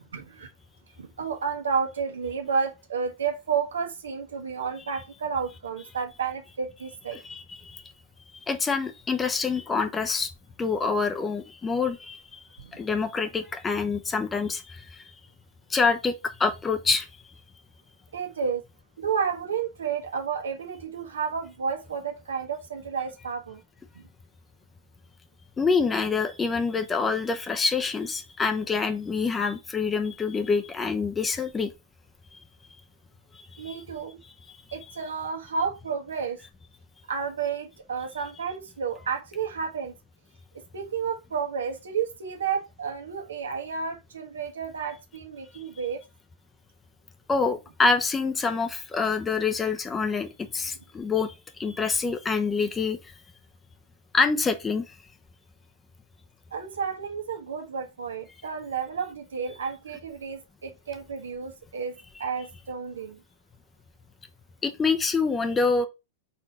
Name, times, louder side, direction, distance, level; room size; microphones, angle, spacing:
voice 1, 0.1-0.5 1.0-7.2 12.6-12.7 18.1-18.6 19.0-23.6 23.9-24.0 33.6-34.2 34.7-36.4 37.1-39.9 40.7-46.0 56.5-63.2, right 6 dB, 80° right, 1.4 m, -31 dB
voice 2, 7.3-7.8 8.5-10.3 10.6-12.4 12.7-15.0 15.7-17.1 25.6-31.7 32.3-32.4 33.6-33.8 34.5-34.6 47.3-51.3 51.6-53.0 54.1-54.9 64.6-65.9, left 4 dB, 15° left, 0.9 m, -26 dB
4.3 x 4.3 x 5.7 m
hypercardioid pair, 100°, 0 cm